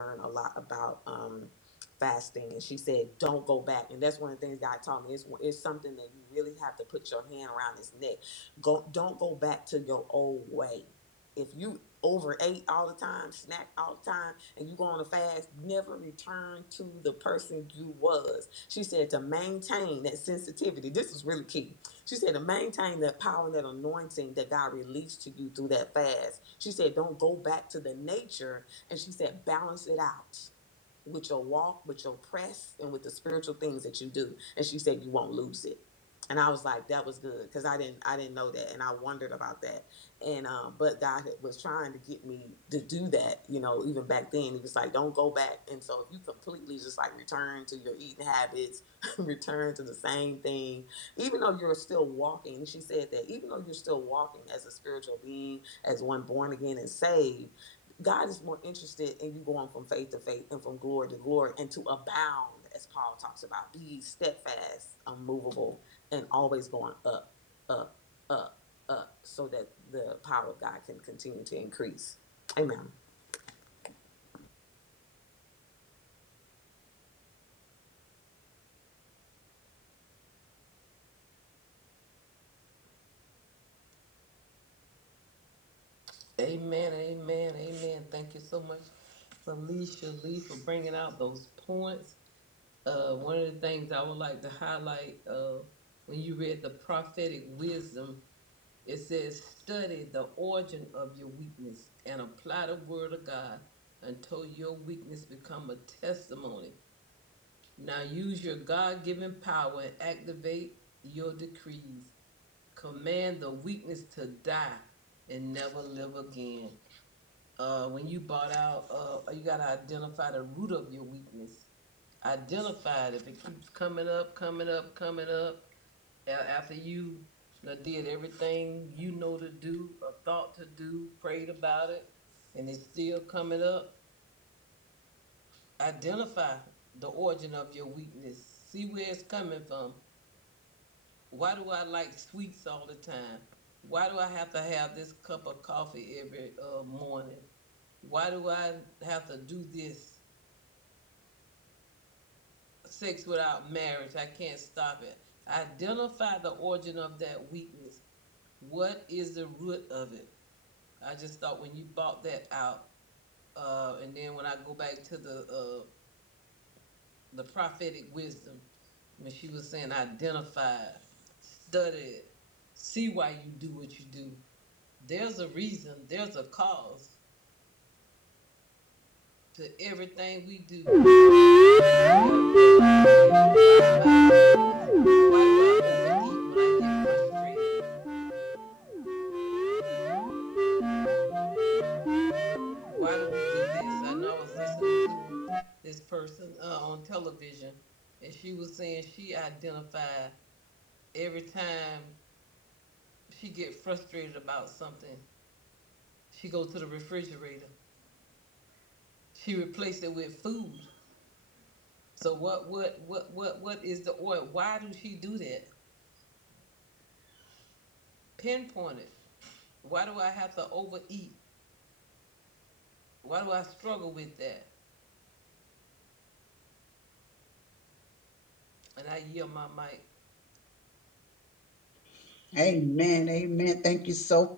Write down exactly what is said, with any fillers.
learn a lot about um, fasting, and she said, don't go back. And that's one of the things God taught me. It's, it's something that you really have to put your hand around his neck. Go, don't go back to your old way. If you overate all the time, snack all the time, and you go on a fast, never return to the person you was. She said to maintain that sensitivity. This is really key. She said to maintain that power and that anointing that God released to you through that fast. She said don't go back to the nature, and she said balance it out with your walk, with your press, and with the spiritual things that you do. And she said you won't lose it. And I was like, that was good, because I didn't I didn't know that, and I wondered about that. And um, but God was trying to get me to do that, you know, even back then. He was like, don't go back. And so if you completely just like return to your eating habits, return to the same thing, even though you're still walking, and she said that even though you're still walking as a spiritual being, as one born again and saved, God is more interested in you going from faith to faith and from glory to glory and to abound, as Paul talks about. Be steadfast, unmovable, and always going up, up, up, up, so that the power of God can continue to increase. Amen. Amen, amen, amen. Thank you so much, Felicia Lee, for bringing out those points. Uh, one of the things I would like to highlight, uh, when you read the prophetic wisdom, it says, study the origin of your weakness and apply the word of God until your weakness become a testimony. Now use your God-given power and activate your decrees. Command the weakness to die and never live again. Uh, when you brought out, uh, you got to identify the root of your weakness. Identify it. If it keeps coming up, coming up, coming up, after you did everything you know to do, or thought to do, prayed about it, and it's still coming up, identify the origin of your weakness. See where it's coming from. Why do I like sweets all the time? Why do I have to have this cup of coffee every uh, morning? Why do I have to do this? Sex without marriage, I can't stop it. Identify the origin of that weakness. What is the root of it? I just thought when you brought that out, uh, and then when I go back to the uh, the prophetic wisdom, when she was saying identify, study it, see why you do what you do. There's a reason, there's a cause to everything we do. Why do we do this? I know I was listening to this person uh, on television, and she was saying she identified every time she get frustrated about something, she goes to the refrigerator. She replaced it with food. So what what what what what is the oil? Why do she do that? Pinpoint it. Why do I have to overeat? Why do I struggle with that? And I yield my mic. Amen, amen. Thank you so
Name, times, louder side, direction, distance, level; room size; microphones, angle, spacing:
voice 1, 0.0-1.5 2.0-6.7 7.0-10.8 11.4-11.8 12.0-30.5 31.1-35.7 36.3-48.7 49.0-64.8 65.1-65.8 66.1-67.2 67.7-67.9 68.3-68.5 68.9-72.1 72.6-72.9 73.8-73.9 74.4-74.5, left 3 dB, 80° left, 1.1 m, -33 dB
voice 2, 86.1-92.0 92.8-95.7 96.1-98.2 98.8-103.6 104.0-106.7 107.8-110.7 111.0-112.0 112.8-114.9 115.3-117.0 117.6-121.6 122.2-125.6 126.3-127.2 127.6-132.1 132.5-133.9 135.8-138.4 138.7-140.0 141.3-143.4 143.8-147.4 148.0-150.1 152.8-155.2 155.5-157.9 158.6-160.3 161.0-162.9 163.5-165.8 167.3-168.6 169.2-171.0 171.4-172.3 172.8-174.4 175.0-177.1 179.5-181.0 181.9-184.8 185.2-187.7 192.9-195.3 195.8-197.8 198.2-200.3 201.1-202.1 203.3-205.2 206.3-207.7 209.3-211.2 212.2-215.7 217.5-217.6 218.4-219.1 219.4-221.3 223.2-224.6 229.0-230.0 232.3-232.4, right 3 dB, 65° right, 1.7 m, -36 dB
sound 1, 180.9-188.5 189.0-195.6, equal, 5° right, 0.6 m, -19 dB
voice 3, 232.5-234.5, left 1 dB, 40° left, 1.1 m, -26 dB
18.0 x 9.2 x 2.3 m
head